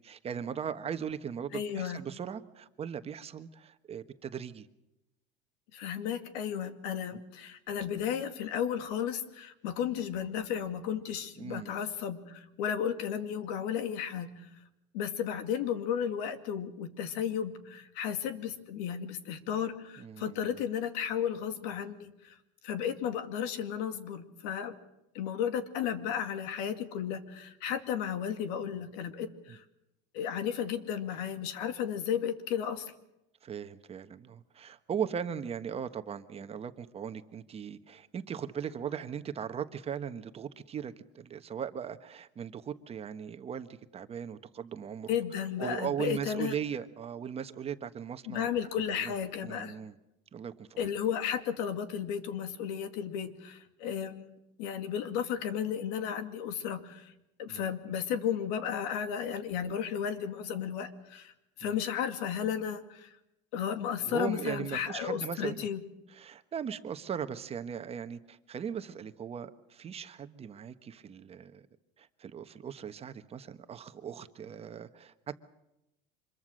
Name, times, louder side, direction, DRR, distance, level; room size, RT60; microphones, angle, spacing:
voice 1, 0.0-4.7 11.4-11.7 20.0-20.6 29.5-29.6 33.4-45.1 45.6-48.5 48.9-49.1 49.4-49.9 50.3-50.9 57.5-57.7 61.6-61.8 64.0-65.7 66.1-71.7 72.0-75.4, right 8 dB, 30° right, 10 dB, 1.3 m, -38 dB
voice 2, 1.5-2.0 5.7-14.5 14.9-22.4 22.6-24.8 25.1-29.6 30.1-32.9 45.1-46.5 48.3-49.8 50.8-54.3 54.6-57.1 57.4-61.3 61.6-63.1 63.5-65.8, left 8 dB, 80° left, 10 dB, 2.4 m, -34 dB
25.5 x 22.5 x 6.5 m, 0.88 s
cardioid pair, 135°, 21 cm